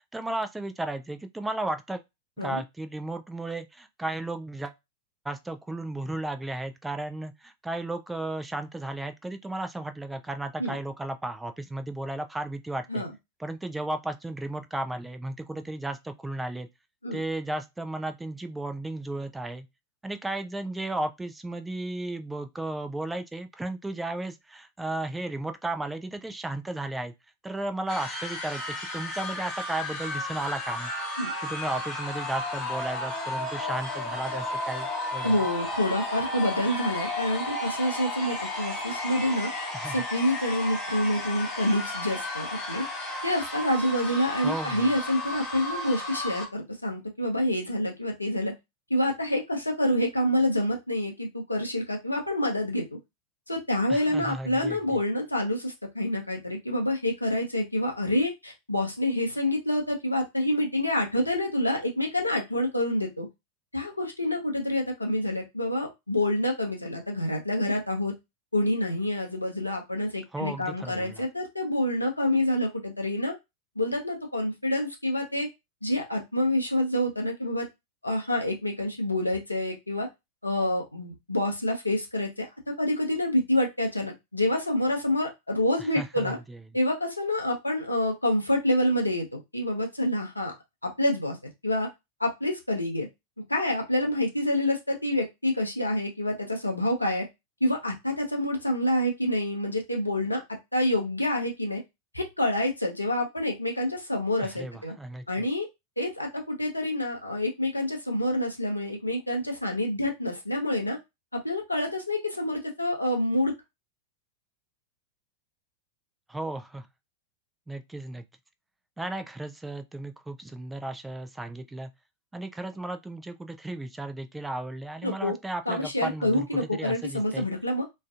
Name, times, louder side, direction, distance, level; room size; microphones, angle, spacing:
voice 1, 0.1-2.0 2.4-4.7 5.2-13.0 13.4-16.7 17.1-19.7 20.0-27.1 27.4-30.9 31.4-35.4 39.7-40.0 44.4-44.9 53.9-54.8 70.3-71.2 85.8-86.6 104.4-105.5 116.3-116.9 117.7-118.2 119.0-121.9 122.3-127.5, right 2 dB, 5° right, 0.3 m, -34 dB
sound 1, 27.9-46.5, left 2 dB, 20° left, 0.9 m, -33 dB
voice 2, 35.2-39.5 39.9-42.8 43.2-48.5 48.9-52.8 53.5-63.3 63.7-68.1 68.5-73.4 73.8-75.5 75.8-77.7 78.0-80.1 80.4-86.4 86.7-90.5 90.8-91.4 91.6-91.9 92.2-93.1 93.5-97.2 97.6-100.4 100.7-101.8 102.1-104.9 105.3-105.7 106.0-111.0 111.3-113.5 125.0-125.3 125.7-127.8, left 1 dB, 85° left, 0.5 m, -27 dB
2.4 x 2.4 x 2.4 m
figure-of-eight pair, 90°, 0 cm